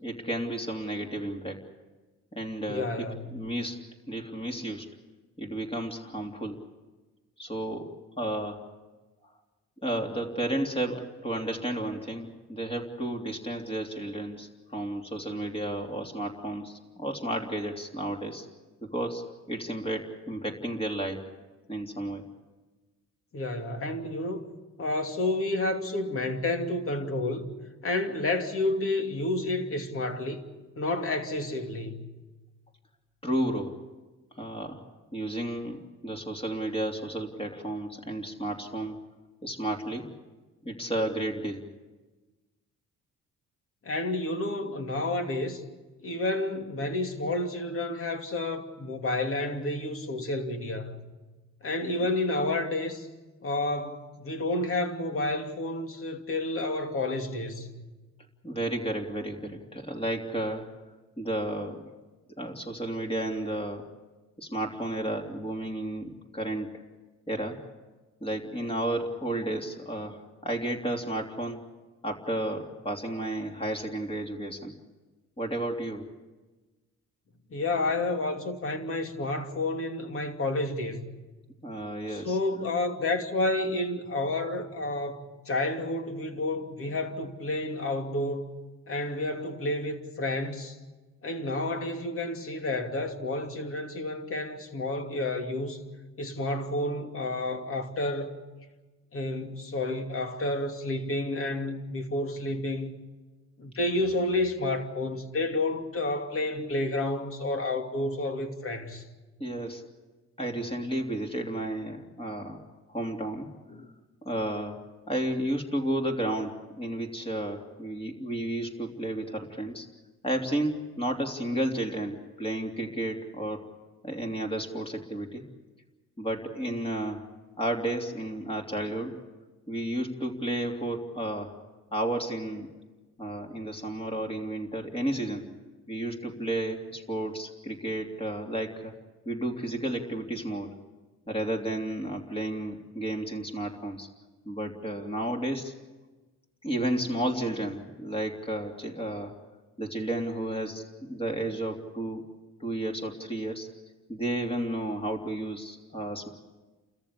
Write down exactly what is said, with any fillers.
it can be some negative impact. And uh, Yeah, if yeah. mis if misused, it becomes harmful. So uh, uh, the parents have to understand one thing: they have to distance their children from social media or smartphones or smart gadgets nowadays, because it's impact, impacting their life in some way. Yeah, yeah. And you know, uh, so we have should maintain to control and let's you to use it smartly, not excessively. True, bro. Uh, Using the social media, social platforms, and smartphone smartly, it's a great deal. And you know, nowadays, even many small children have some mobile and they use social media. And even in our days, uh, we don't have mobile phones uh, till our college days. Very correct, very correct. Uh, Like uh, the uh, social media and the smartphone era booming in current era. Like in our old days, uh, I get a smartphone after passing my higher secondary education. What about you? Yeah, I have also find my smartphone in my college days. Uh, yes, So uh, that's why in our uh, childhood we do we have to play in outdoor and we have to play with friends. And nowadays you can see that the small children even can small uh, use a smartphone uh, after um, sorry after sleeping and before sleeping. They use only smartphones. They don't uh, play in playgrounds or outdoors or with friends. yes. I recently visited my uh, hometown. Uh, I used to go the ground in which uh, we, we used to play with our friends. I have seen not a single children playing cricket or any other sports activity. But in uh, our days, in our childhood, we used to play for uh, hours in uh, in the summer or in winter, any season. We used to play sports, cricket, uh, like uh, we do physical activities more rather than uh, playing games in smartphones. But uh, nowadays, even small children, like uh, ch- uh, the children who has the age of two two years or three years, they even know how to use uh,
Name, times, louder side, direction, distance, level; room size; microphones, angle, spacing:
voice 1, 0.0-1.6 2.3-2.9 3.3-3.8 4.1-4.9 5.4-6.6 7.4-7.9 8.2-8.6 9.8-18.5 18.9-21.3 21.7-22.2 33.2-33.8 34.4-34.8 35.1-39.0 39.4-40.1 40.6-41.6 58.4-60.7 61.2-61.9 62.4-63.8 64.4-66.8 67.3-67.6 68.2-71.7 72.0-74.7 75.4-76.1 81.6-82.4 109.4-109.8 110.4-112.6 112.9-113.5 114.2-114.8 115.1-119.9 120.2-123.6 124.0-125.4 126.2-127.2 127.6-129.2 129.7-131.5 131.9-132.7 133.2-135.5 135.9-138.9 139.2-140.7 141.3-144.1 144.4-145.7 146.6-149.3 149.8-152.2 152.6-153.7 154.1-156.3, right 1 dB, 20° left, 3.3 m, -32 dB
voice 2, 2.7-3.4 23.3-24.4 24.8-27.5 27.8-30.4 30.8-32.1 43.8-45.6 46.0-51.0 51.6-53.1 53.4-57.8 77.5-81.1 82.1-88.4 88.9-90.7 91.2-95.8 96.2-98.4 99.1-102.9 103.6-109.0 113.7-113.9, left 2 dB, 45° left, 2.9 m, -30 dB
30.0 x 14.0 x 8.4 m
cardioid pair, 90°, 30 cm